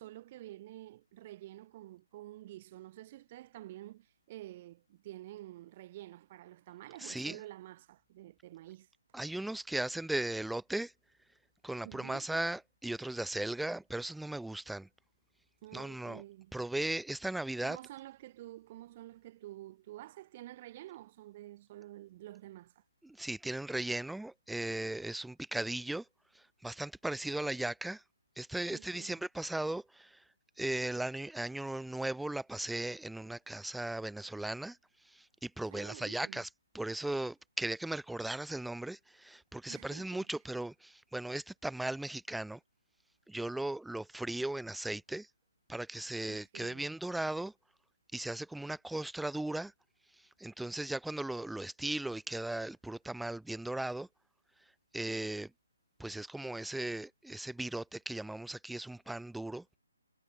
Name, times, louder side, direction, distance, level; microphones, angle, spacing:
voice 1, 0.0-8.9 11.8-12.3 15.6-16.5 17.6-22.8 28.7-29.2 35.7-36.4 39.7-40.3 46.2-46.9, right 15 dB, 35° right, 4.9 m, -49 dB
voice 2, 7.0-7.4 9.1-10.9 11.6-14.9 15.7-16.2 16.5-17.8 23.0-26.0 26.6-28.0 28.4-30.2 30.6-34.8 35.1-36.5 36.7-42.6 43.3-45.3 45.7-47.5 48.1-49.7 50.4-54.1 54.9-55.5 56.0-59.6, right 1 dB, ahead, 0.4 m, -37 dB
hypercardioid pair, 150°, 0 cm